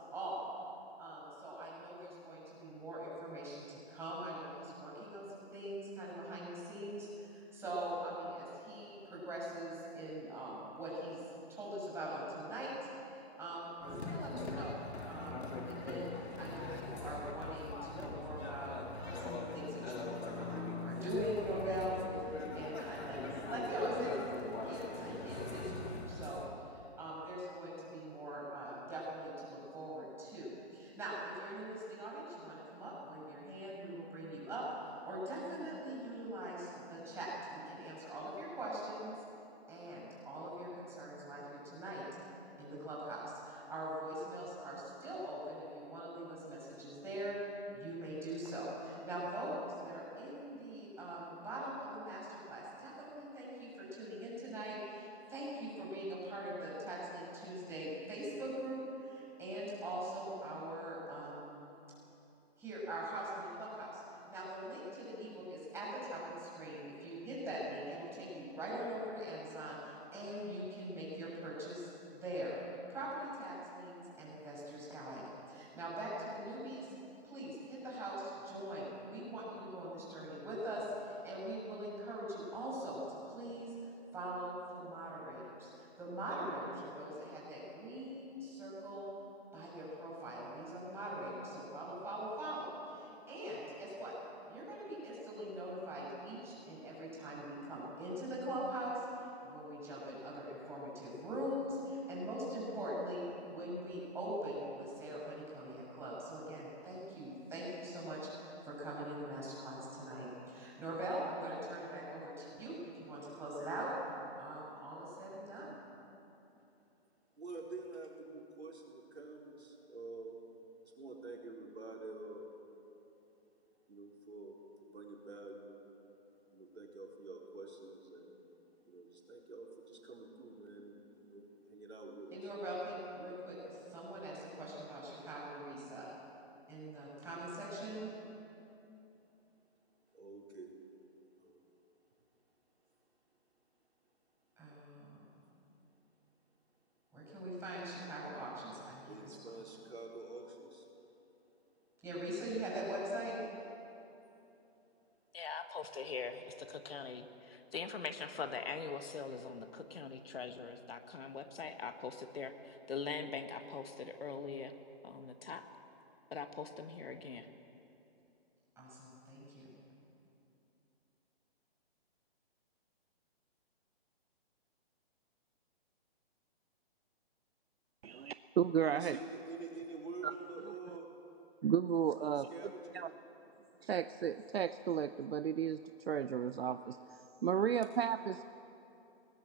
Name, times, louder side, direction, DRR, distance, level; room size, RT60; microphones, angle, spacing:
voice 1, 0.1-0.5 1.0-11.2 11.5-12.7 13.1-20.1 20.4-26.4 26.7-34.6 35.0-39.2 39.7-42.0 42.6-47.4 47.7-61.0 62.6-64.0 64.3-65.4 65.7-72.6 72.9-76.9 77.2-83.7 84.1-89.1 89.5-94.1 94.5-103.2 103.5-115.7 132.3-136.1 136.7-138.1 144.6-145.2 147.1-149.5 152.0-153.4 168.8-169.7, right 1 dB, 10° right, -6 dB, 6.2 m, -43 dB
sound 1, 13.8-26.5, left 3 dB, 80° left, 3.2 m, -42 dB
voice 2, 117.4-120.4 120.8-122.5 123.9-125.7 126.5-128.4 128.8-132.5 140.1-140.7 141.4-141.7 149.1-150.9 178.9-181.1 182.2-182.9, right 3 dB, 85° right, -1 dB, 4.5 m, -48 dB
voice 3, 155.3-165.7 166.3-167.5, left 5 dB, 65° left, 8 dB, 1.6 m, -43 dB
voice 4, 178.0-179.2 180.2-180.3 181.6-182.5 182.9-183.1 183.8-185.8 186.1-188.4, right 8 dB, 70° right, 13 dB, 0.6 m, -33 dB
20.5 x 19.5 x 7.7 m, 2.9 s
hypercardioid pair, 150°, 32 cm